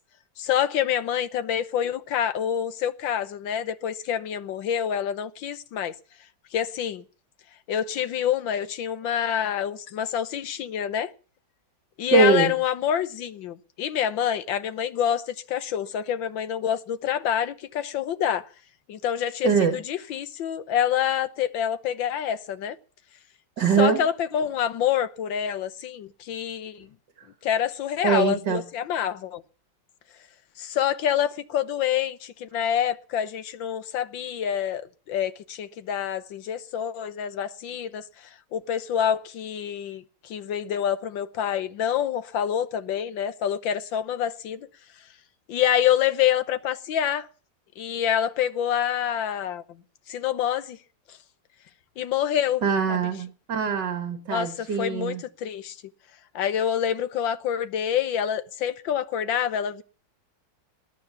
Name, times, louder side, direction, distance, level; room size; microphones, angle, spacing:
voice 1, 0.4-5.9 6.5-7.0 7.7-11.1 12.0-18.5 18.9-22.8 23.8-26.9 27.4-29.4 30.6-38.0 38.5-44.7 45.5-47.3 47.8-49.6 50.1-50.8 52.0-52.6 54.3-55.1 55.4-55.8 56.3-59.8, left 9 dB, 90° left, 1.7 m, -27 dB
voice 2, 12.1-12.5 19.4-19.8 23.6-24.0 27.2-27.3 28.0-28.6 52.6-55.2, right 5 dB, 70° right, 2.3 m, -23 dB
20.0 x 9.1 x 7.0 m
omnidirectional pair, 2.0 m